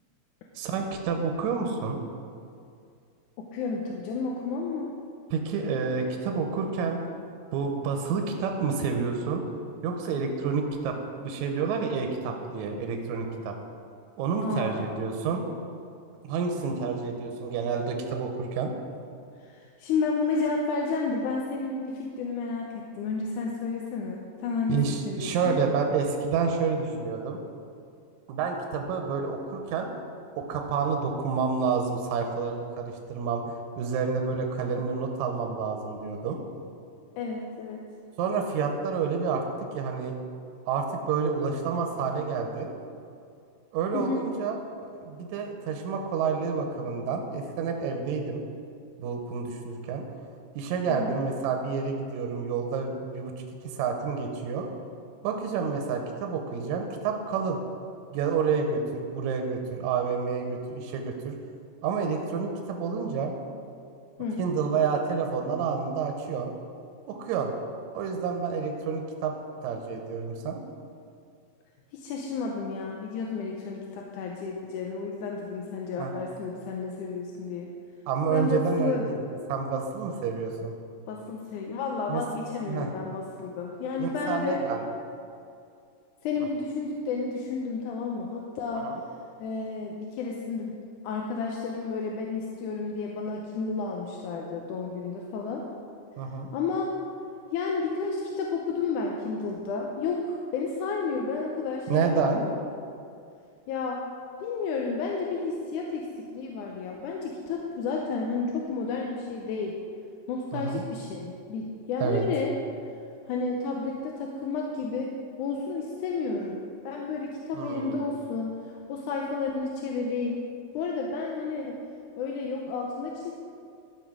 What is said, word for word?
Sen kitap okuyor musun? Okuyorum tabii canım, okumam mı? Peki e, kitap okurken bu basılı kitap mı seviyorsun? Yoksa elektronik kitap, bir şey diyorlar ya, e-kitap diye, elektronik kitap. Onu mu tercih Aa. ediyorsun? Hangisini tercih ediyorsun genelde kitap okurken? Şimdi ben buna cevap vereceğim de ben senin bir fikrini merak ettim. Önce sen söylesene. Sen E, ş- hangisini Şöyle, ben düşünüyorsun? eskiden şöyle düşünüyordum. Ben kitabı böyle okurken o kapağını dokunmam lazım, sayfalarını karıştırmam, üzerine böyle kalemle not almam lazım diyordum. Evet, evet. Sonra fiyatlar öyle bir arttı ki hani artık böyle ulaşılamaz hale geldi. Öyle Hı hı. olunca bir de taşıma kolaylığı bakımından eskiden hep evdeydim bu bunu düşünürken. İşe geldim Evet. mesela, bir yere gidiyorum, yolda bir buçuk iki saatim geçiyor. Bakacağım mesela, kitap okuyacağım. Kitap kalın. Gel oraya götür, buraya götür, A V M'ye götür, işe götür. Ama elektronik kitap olunca Hı. Kindle veya telefondan anında açıyorsun, okuyorsun. O yüzden ben elektronik kitap tercih ediyorum, sen. Hiç şaşırmadım ya. Biliyordum elektronik kitap tercih edeceğini. O yüzden dedim sen cevap Ha. versin, hadi sen ne seviyorsun diye. Ama Ben önceden basılı öyleydi. Sen basılı mı seviyorsun? basılı seviyorum. Valla Mes vazgeçemiyorum Heh. ben basıldı. Yani ben Mesela de neden? senin bu düşündüklerini düşündüm, tamam mı? Hatta Aha. e, bir keresinde arkadaşlarım böyle ben istiyorum diye bana Kindle almışlardı doğum gününde falan. Hı hı. Ama yani birkaç kitap okudum ben Kindle'da. Yok, beni sarmıyor, ben o kadar şey Neden? yapmıyorum. Ya bilmiyorum, bence bir hissiyat eksikliği var ya. Bence kitap zaten hani çok modern bir şey değil. Hı hı. Nostaljik bir şey. Bir- Yani Evet. öyle hani tablette takılmak gibi olsun istemiyorum. Ben böyle kitap elimde Hmm. olsun. O sayfalarını çevireyim. Bu arada ben hani öyle yok altına çiz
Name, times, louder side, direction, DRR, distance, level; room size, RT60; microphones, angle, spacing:
voice 1, 0.5-2.0 5.3-7.0 7.5-9.4 9.8-13.6 14.2-15.5 16.2-18.7 24.7-27.4 28.3-29.9 30.4-36.4 38.2-39.4 39.7-40.1 40.7-42.7 43.7-48.4 49.0-50.0 50.6-53.3 53.6-54.7 55.2-57.6 58.1-61.3 61.8-63.3 64.4-66.5 67.1-67.5 67.9-69.3 69.6-70.6 76.0-76.3 78.1-80.8 82.1-82.2 82.7-82.9 84.0-84.8 88.7-89.0 96.2-96.5 101.9-102.4 110.5-110.8 112.0-112.3 117.5-118.2, right 5 dB, 75° right, 3 dB, 2.1 m, -29 dB
voice 2, 3.5-4.9 14.4-15.0 19.4-25.6 37.2-37.9 43.9-44.2 50.9-51.2 64.2-64.4 71.9-77.7 78.3-79.1 81.1-84.6 86.2-88.9 89.4-90.7 91.0-95.6 96.5-96.9 97.5-102.6 103.7-104.0 104.4-109.8 110.3-112.5 113.3-115.1 115.4-118.6 118.9-120.4 120.7-121.8 122.2-123.3, left 4 dB, 90° left, 0 dB, 2.2 m, -31 dB
12.5 x 5.0 x 6.0 m, 2.4 s
omnidirectional pair, 3.5 m